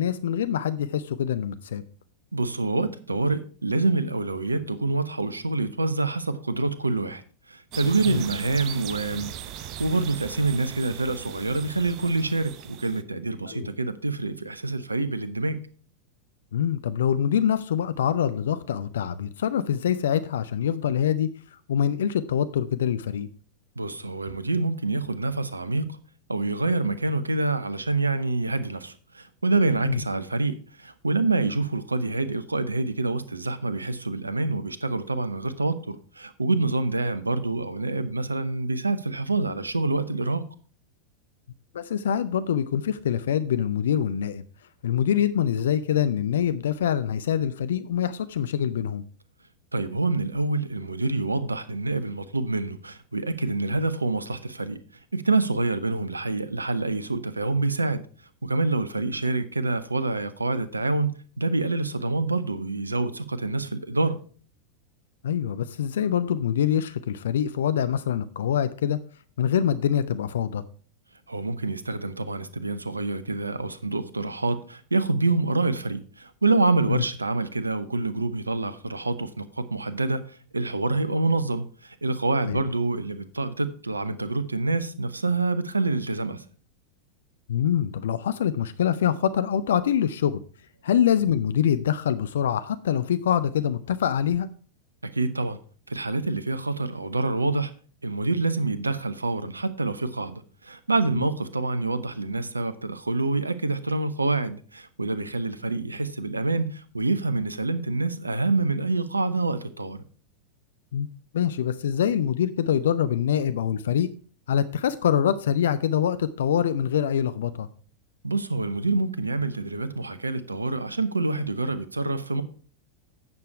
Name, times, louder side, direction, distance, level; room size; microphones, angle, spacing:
voice 1, 0.0-1.8 8.1-8.2 13.5-13.7 16.5-21.3 21.7-23.3 29.8-30.0 41.7-44.4 44.8-49.0 65.2-69.0 69.4-70.6 76.9-77.0 82.5-82.6 87.5-90.4 90.8-94.5 101.1-101.2 110.9-111.1 111.3-114.1 114.5-117.7, left 9 dB, 60° left, 0.5 m, -25 dB
voice 2, 2.3-7.2 7.5-9.3 9.8-15.6 23.8-26.0 26.3-40.5 49.7-54.8 55.1-58.0 58.4-64.2 71.3-86.4 95.0-95.6 95.9-97.7 98.0-110.0 118.2-122.4, right 3 dB, 80° right, 0.8 m, -26 dB
sound 1, 7.7-13.0, right 11 dB, 40° right, 0.7 m, -39 dB
9.5 x 6.8 x 4.6 m
figure-of-eight pair, 90°, 0 cm